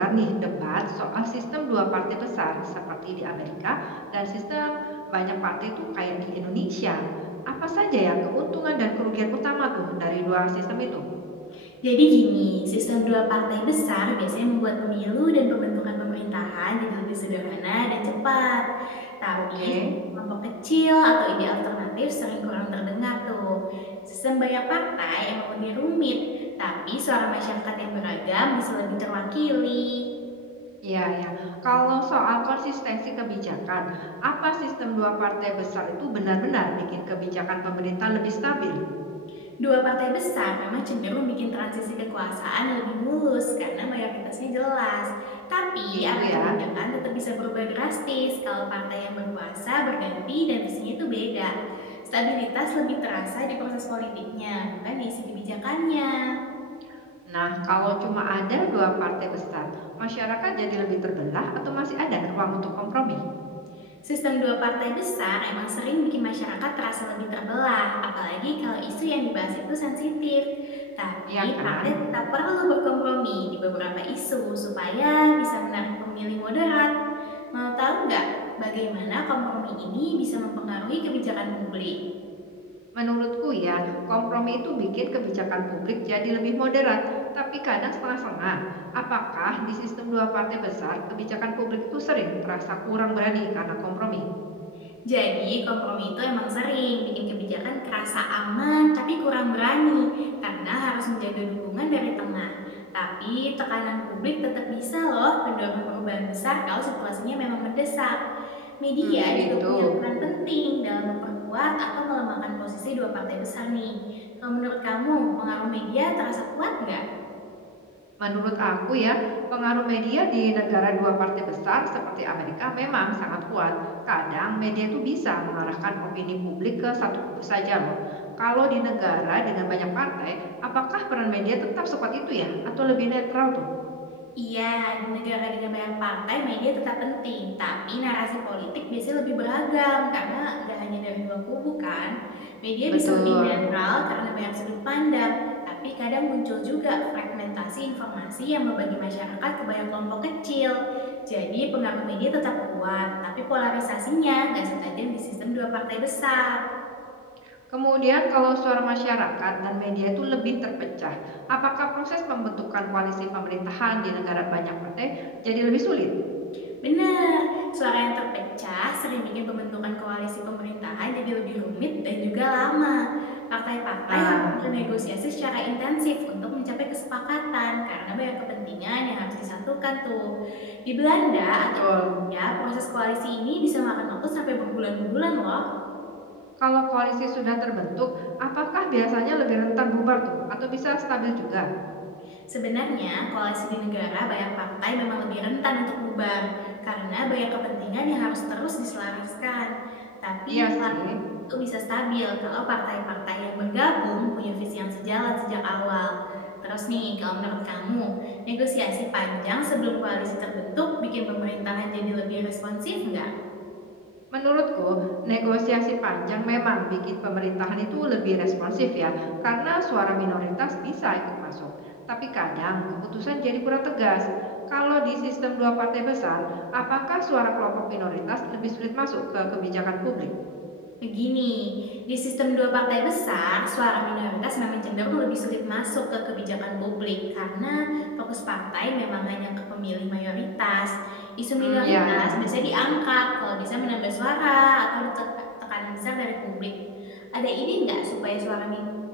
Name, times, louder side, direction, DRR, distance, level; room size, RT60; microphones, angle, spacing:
voice 1, 0.0-7.1 7.5-11.1 19.3-19.9 30.8-38.8 45.9-46.5 57.3-59.7 60.0-63.2 71.3-71.9 82.9-87.0 87.3-88.6 88.9-94.3 109.0-110.0 118.2-123.7 124.1-130.3 130.6-133.7 142.9-143.7 157.7-160.7 161.0-166.1 174.1-174.6 181.8-182.2 186.6-191.7 200.5-201.2 214.3-215.0 215.2-221.7 222.1-224.2 224.7-230.3 241.6-242.5, right 2 dB, 80° right, 3 dB, 1.2 m, -25 dB
voice 2, 11.5-19.7 20.2-30.1 39.3-56.4 64.1-78.3 78.6-82.0 95.0-117.0 134.4-156.6 166.5-181.8 182.3-185.7 192.3-200.9 201.5-213.3 231.0-246.7 247.0-248.8, left 1 dB, 70° left, -1 dB, 1.4 m, -26 dB
20.0 x 8.4 x 2.8 m, 2.9 s
head